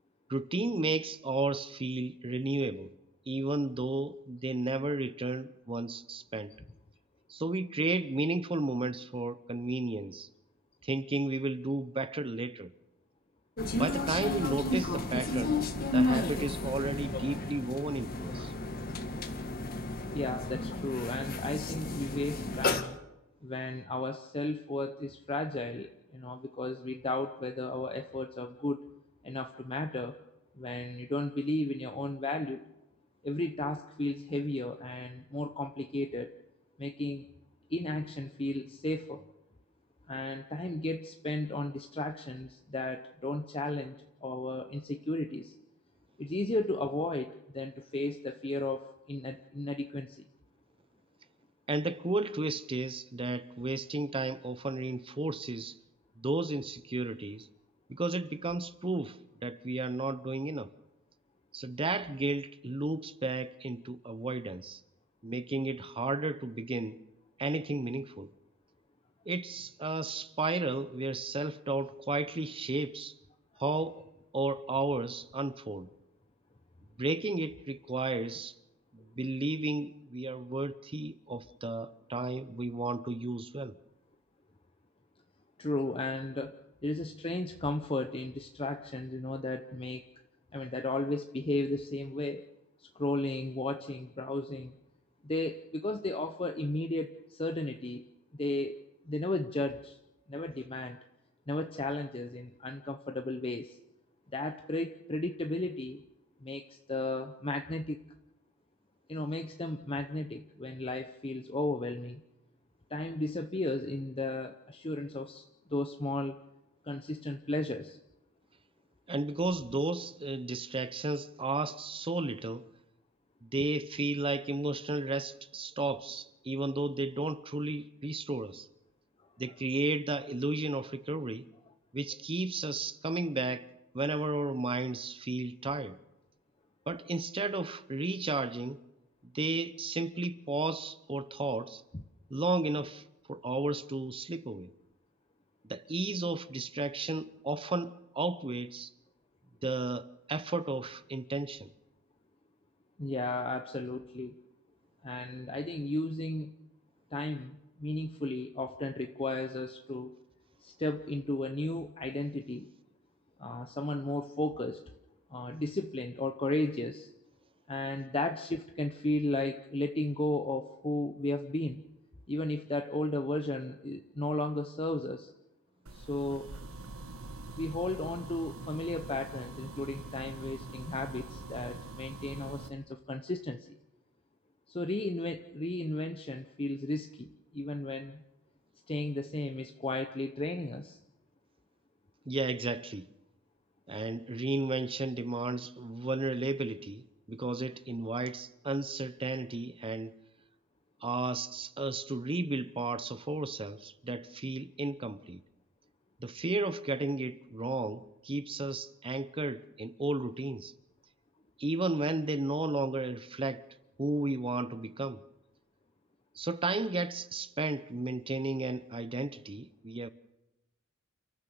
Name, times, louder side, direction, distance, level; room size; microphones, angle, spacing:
voice 1, 0.3-2.9 3.3-6.5 7.3-10.3 10.8-12.7 13.8-15.6 15.9-18.5 51.7-55.8 56.2-57.5 57.9-59.2 59.4-60.7 61.5-64.8 65.2-67.0 67.4-68.3 69.3-73.1 73.6-74.0 74.3-75.9 77.0-78.5 78.9-83.8 119.1-122.6 123.4-128.7 129.4-131.4 131.9-133.7 133.9-136.0 136.9-138.8 139.3-141.8 142.3-143.0 143.3-144.7 145.6-148.9 149.6-151.7 192.3-193.1 193.9-200.1 201.0-205.4 206.2-210.7 211.6-213.6 214.0-215.2 216.4-220.1, right 2 dB, 25° right, 0.8 m, -33 dB
sound 1, 13.6-22.8, left 2 dB, 45° left, 1.8 m, -33 dB
voice 2, 20.1-23.0 23.4-28.8 29.2-30.2 30.5-32.6 33.2-36.3 36.8-37.3 37.7-39.2 40.1-45.5 46.2-50.2 85.6-90.0 90.5-92.5 92.8-94.8 95.2-98.1 98.4-100.0 100.3-101.0 101.5-103.8 104.3-106.0 106.4-108.0 109.1-112.2 112.9-115.4 115.7-116.4 116.8-118.0 141.9-142.0 153.0-154.4 155.0-156.5 157.1-160.2 160.6-162.7 163.4-164.8 165.3-167.1 167.7-171.8 172.3-175.3 175.9-176.5 177.6-183.7 184.7-188.2 188.9-191.0, left 2 dB, 25° left, 0.8 m, -34 dB
sound 2, 175.9-182.7, right 2 dB, 80° right, 1.7 m, -44 dB
30.0 x 14.0 x 7.0 m
head